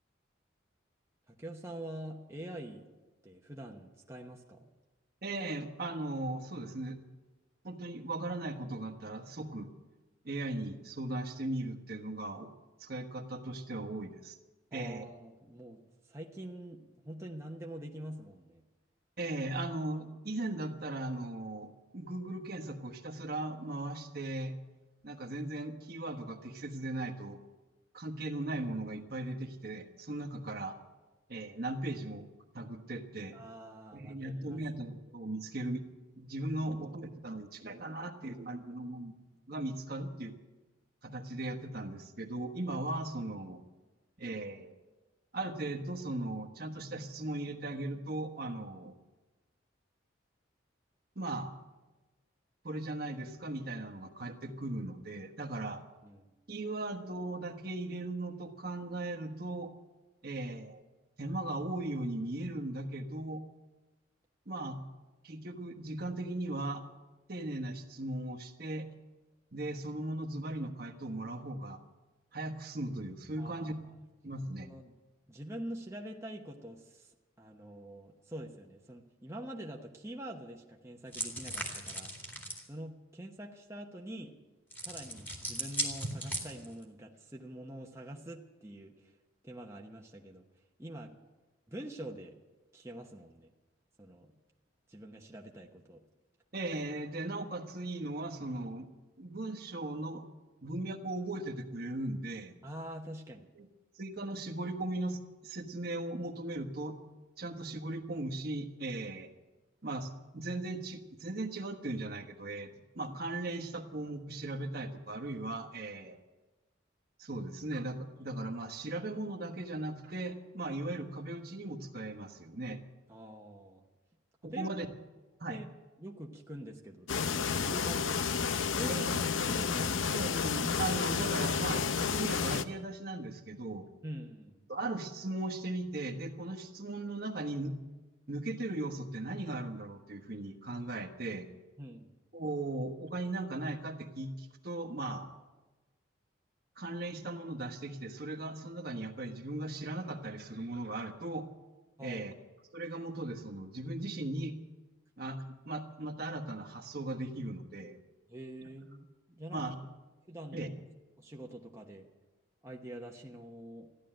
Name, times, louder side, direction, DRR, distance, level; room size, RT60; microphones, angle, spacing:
voice 1, 1.3-2.9 3.2-4.7 14.7-15.8 16.1-18.6 33.3-34.6 56.0-56.3 73.4-73.7 74.6-74.9 75.3-77.1 77.4-82.3 82.7-84.3 84.8-89.1 89.4-90.5 90.8-91.1 91.7-92.4 92.7-93.5 94.0-94.3 94.9-96.0 102.6-103.5 123.1-123.8 124.4-124.7 125.5-125.7 126.0-129.1 129.5-130.2 134.0-134.7 141.8-142.1 152.0-152.4 158.3-159.7 160.3-160.8 161.2-162.1 162.6-163.9, right 1 dB, 15° right, 0 dB, 1.0 m, -45 dB
voice 2, 5.2-7.0 7.6-9.7 10.2-12.5 12.8-14.4 14.7-15.0 19.2-24.6 25.0-27.4 27.9-30.8 31.3-32.3 32.5-33.4 33.9-35.8 36.2-39.1 39.5-40.3 41.0-43.6 44.2-44.7 45.3-48.9 51.1-51.5 52.6-55.8 56.5-59.7 60.2-60.8 61.2-63.4 64.5-64.8 65.2-66.8 67.3-68.9 69.5-71.8 72.3-73.8 74.2-74.7 96.5-98.9 99.2-100.2 100.6-102.6 103.6-103.7 104.0-106.9 107.4-109.3 109.8-112.7 112.9-116.2 117.2-122.8 124.4-124.9 125.4-125.6 128.9-129.2 130.1-133.9 134.7-137.8 138.3-141.5 142.3-145.3 146.8-151.5 152.0-152.3 152.7-154.5 155.2-158.0 159.5-159.7 160.5-160.7, right 2 dB, 50° right, 3 dB, 1.3 m, -38 dB
sound 1, 81.1-82.7 84.7-86.8, equal, 10° left, 2.2 m, -38 dB
sound 2, 127.1-132.6, left 6 dB, 80° left, 0.6 m, -31 dB
14.5 x 11.0 x 8.9 m, 1.2 s
head